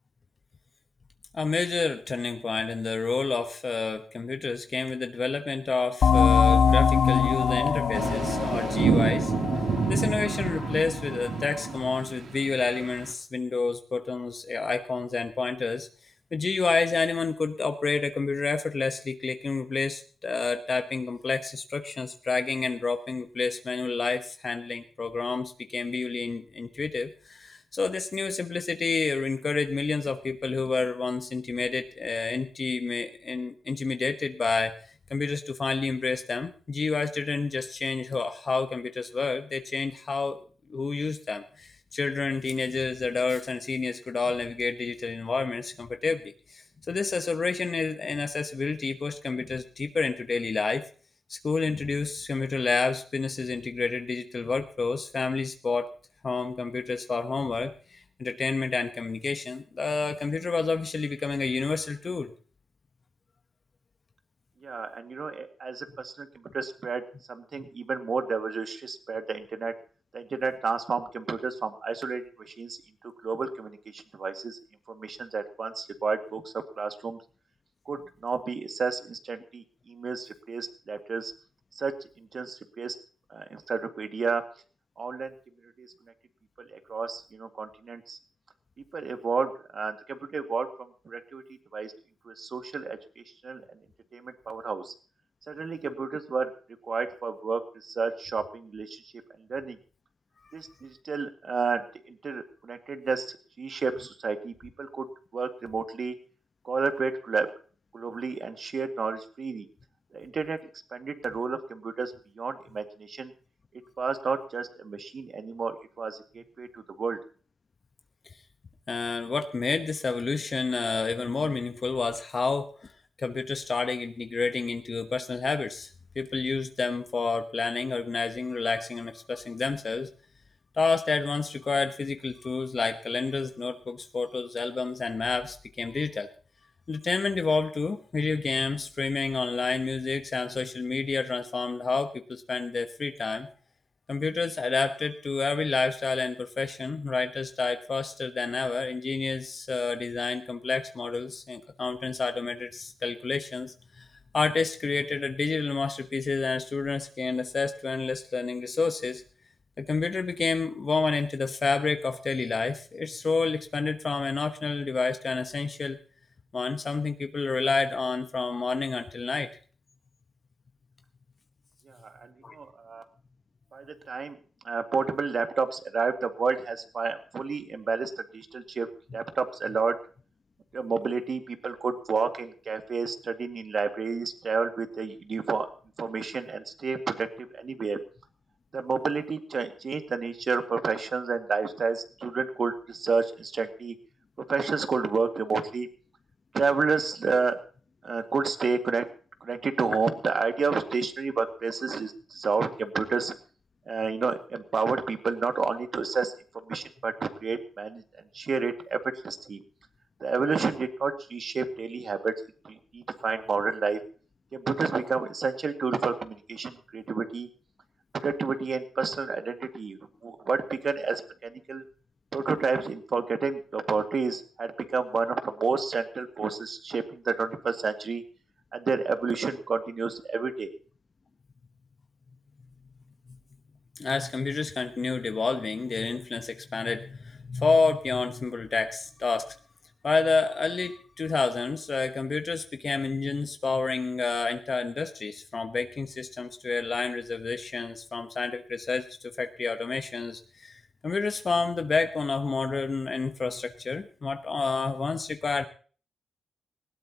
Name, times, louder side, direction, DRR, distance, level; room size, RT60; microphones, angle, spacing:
voice 1, 1.3-9.3 9.9-34.8 35.1-40.4 40.7-50.8 51.3-55.9 56.2-62.3 118.9-122.9 123.2-125.9 126.1-130.1 130.7-136.3 136.9-143.5 144.1-154.1 154.3-159.2 159.8-166.0 166.5-169.5 172.4-172.5 234.0-239.6 240.0-255.7, left 4 dB, 40° left, 7 dB, 1.0 m, -29 dB
sound 1, 6.0-11.3, left 6 dB, 65° left, 1.3 m, -23 dB
sound 2, 7.9-13.1, right 5 dB, 80° right, 3.0 m, -28 dB
voice 2, 64.6-67.0 67.3-69.7 70.1-72.8 73.0-74.6 74.9-77.2 77.9-81.3 81.7-81.9 82.2-83.0 83.3-84.4 85.0-85.3 85.8-85.9 86.6-88.2 88.9-91.4 91.7-91.9 92.2-93.6 94.1-94.9 95.5-96.5 96.9-99.1 99.4-99.8 100.5-105.1 105.3-106.2 106.6-107.5 107.9-109.7 110.1-110.6 110.9-113.3 114.0-117.2 171.9-173.0 173.7-174.4 174.6-178.9 179.1-180.0 180.7-185.7 186.0-188.0 188.7-194.0 194.5-195.9 196.5-197.6 198.0-199.1 199.4-203.3 203.9-206.3 206.7-208.0 208.3-209.0 209.2-209.6 210.2-212.3 212.6-214.0 214.5-217.5 218.1-221.8 222.3-228.2 228.7-230.7, right 4 dB, 50° right, 7 dB, 2.0 m, -30 dB
19.5 x 17.5 x 2.9 m, 0.41 s
cardioid pair, 105°, 0 cm